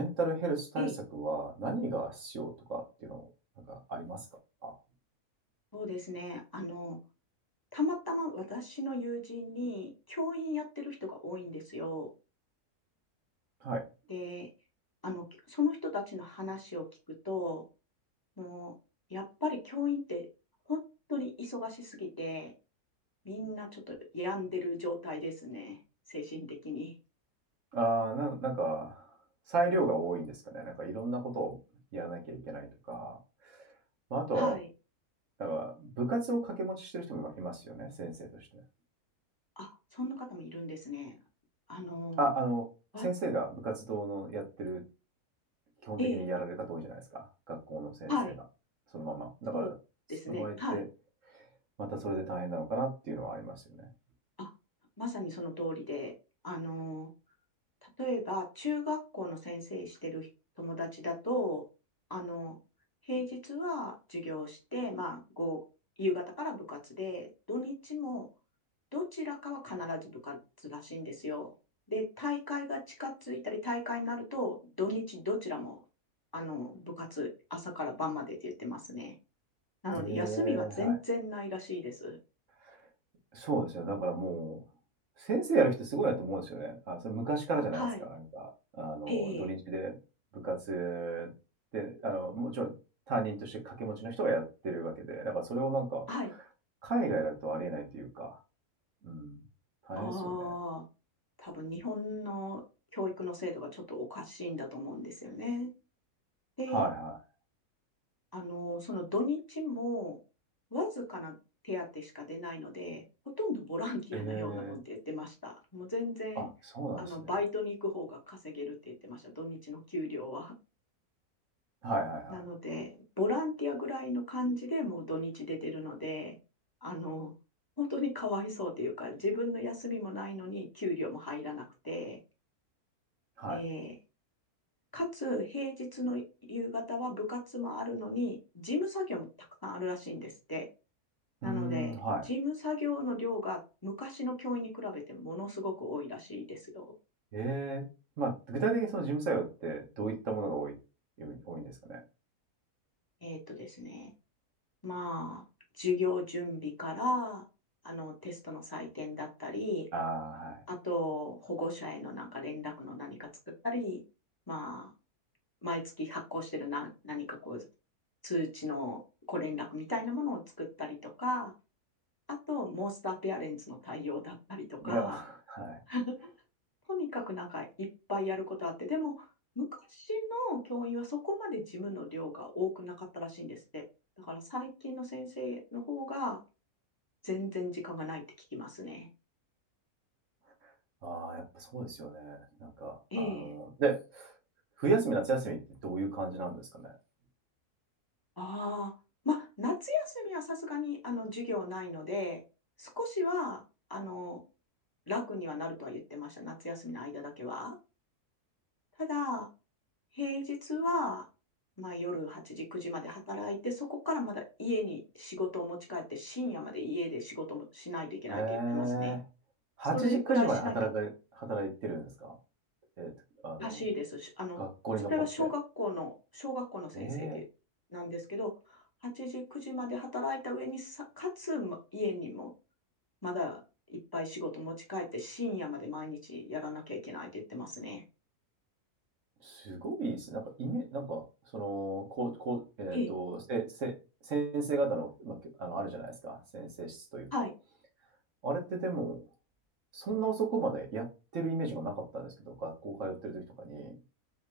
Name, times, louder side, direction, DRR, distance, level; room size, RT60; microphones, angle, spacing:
voice 1, 0.0-3.2 3.7-4.2 4.6-4.7 13.6-13.8 27.7-29.1 29.5-31.6 31.9-33.2 33.5-33.6 34.1-34.6 35.4-38.5 42.2-42.7 43.0-44.8 45.8-48.3 48.9-49.7 50.3-50.8 51.8-53.9 79.9-80.9 82.6-82.8 83.3-84.6 85.2-90.0 90.3-91.3 91.7-92.7 93.1-96.0 96.8-98.4 99.0-99.4 99.9-100.5 106.7-107.1 114.1-114.8 116.4-116.5 116.7-117.3 121.8-122.4 133.4-133.6 141.4-142.3 147.3-147.9 148.2-150.8 151.2-152.0 159.9-160.6 174.8-175.8 191.0-194.3 194.8-196.9 218.3-219.2 219.8-221.1 221.3-222.4 223.0-223.1 223.4-223.8 224.6-225.1 225.4-225.5 226.9-227.4 239.4-241.2 241.5-244.0 244.2-247.3 248.4-249.2 249.9-253.9, right 3 dB, 55° right, 2 dB, 1.5 m, -34 dB
voice 2, 5.7-7.0 7.7-12.1 14.1-14.5 15.0-16.9 17.2-17.6 18.4-18.7 19.1-20.3 20.7-20.8 21.1-22.5 23.2-25.8 26.1-26.9 34.3-34.7 39.6-41.1 41.7-42.2 42.9-43.1 46.0-46.2 48.1-48.3 49.5-49.7 50.1-50.8 54.4-54.5 55.0-56.1 56.4-57.1 57.8-60.3 60.6-61.6 62.1-62.6 63.0-65.6 66.0-68.3 68.9-71.5 71.9-75.7 76.3-79.2 79.8-82.2 87.7-88.0 89.1-89.5 96.1-96.3 99.9-100.8 101.4-102.6 102.9-105.7 106.6-106.9 108.3-110.2 110.7-111.3 111.6-113.0 113.4-116.5 117.0-120.5 122.3-126.4 126.8-127.3 127.8-132.2 133.5-133.9 134.9-136.2 136.5-139.3 139.6-140.7 141.4-142.0 142.2-146.8 153.2-154.1 154.8-155.4 155.8-157.5 157.8-159.9 160.7-163.3 163.6-164.0 164.5-164.9 165.6-167.6 168.2-169.0 169.3-171.5 172.3-175.2 175.9-176.2 176.9-179.2 179.5-183.8 184.2-186.4 187.2-188.2 188.5-189.1 193.1-193.5 198.4-198.9 199.2-202.4 202.8-203.6 203.9-204.4 205.1-207.7 209.0-209.5 210.1-211.3 211.8-219.2 219.9-220.7 223.6-224.6 225.1-227.4 227.9-232.5 233.2-233.6 233.9-238.0 242.9-243.1 247.3-247.5, left 2 dB, 15° left, -2 dB, 1.0 m, -36 dB
4.2 x 2.8 x 3.3 m, 0.30 s
omnidirectional pair, 1.6 m